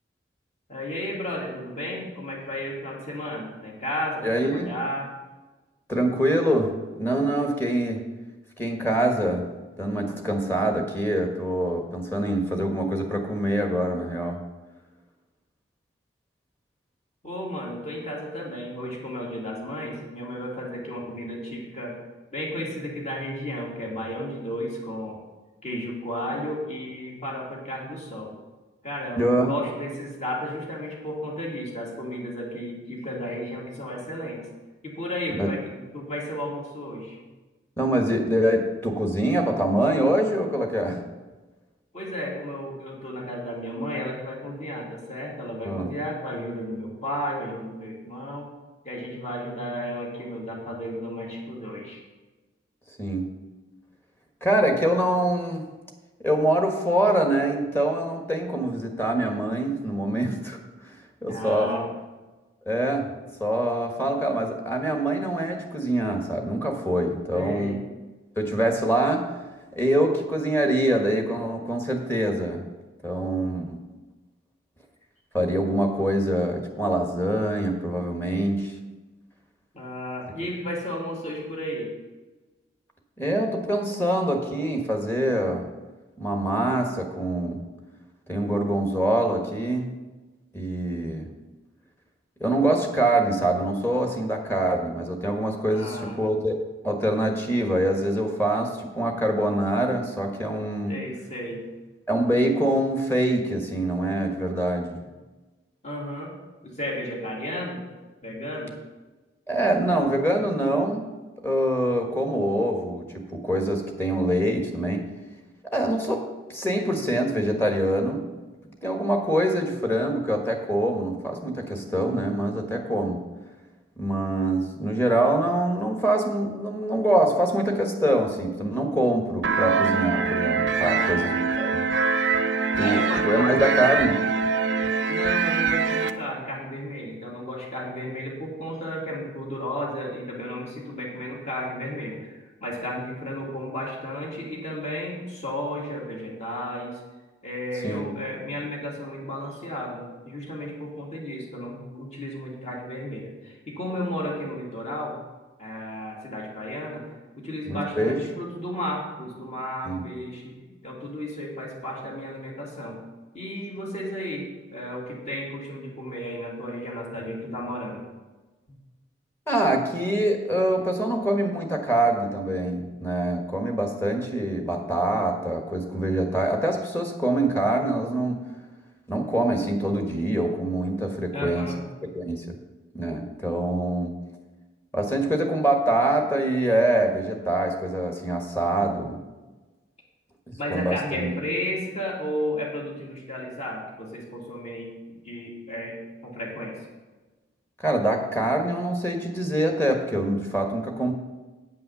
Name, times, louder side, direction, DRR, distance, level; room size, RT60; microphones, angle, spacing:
voice 1, 0.7-5.1 17.2-21.9 22.3-25.2 25.6-28.3 28.8-34.4 34.8-37.2 41.9-48.5 48.8-52.0 61.3-61.9 67.3-67.8 79.7-81.9 95.7-96.2 100.9-101.6 105.8-106.4 106.6-107.8 108.2-108.8 130.8-131.4 132.8-133.5 135.1-147.0 147.4-155.2 155.6-157.0 157.3-163.0 163.3-168.0 181.3-181.8 190.6-196.0 196.2-196.8, equal, 40° left, -2 dB, 2.5 m, -33 dB
voice 2, 4.2-4.7 5.9-6.7 7.0-8.0 8.6-9.5 9.8-14.4 29.2-29.5 35.4-35.5 37.8-41.0 45.6-45.9 53.0-53.3 54.4-55.7 56.2-60.6 60.8-60.9 61.2-61.9 62.7-63.1 63.4-67.8 68.4-69.2 69.8-72.6 73.0-73.8 75.3-78.7 83.2-85.7 86.2-87.6 88.3-89.9 90.5-91.3 92.4-96.6 96.8-101.0 102.1-105.0 109.5-111.0 111.4-115.0 115.7-116.2 116.5-118.2 118.8-123.2 124.0-131.8 132.8-134.2 147.8-148.1 157.7-158.2 159.8-160.0 169.5-178.4 179.1-181.7 182.0-182.4 182.9-184.1 184.9-189.2 190.5-191.3 197.8-201.1, right 1 dB, 15° left, 3 dB, 1.4 m, -24 dB
sound 1, 129.4-136.1, right 5 dB, 75° right, 0.6 m, -23 dB
9.4 x 5.5 x 7.0 m, 1.2 s
head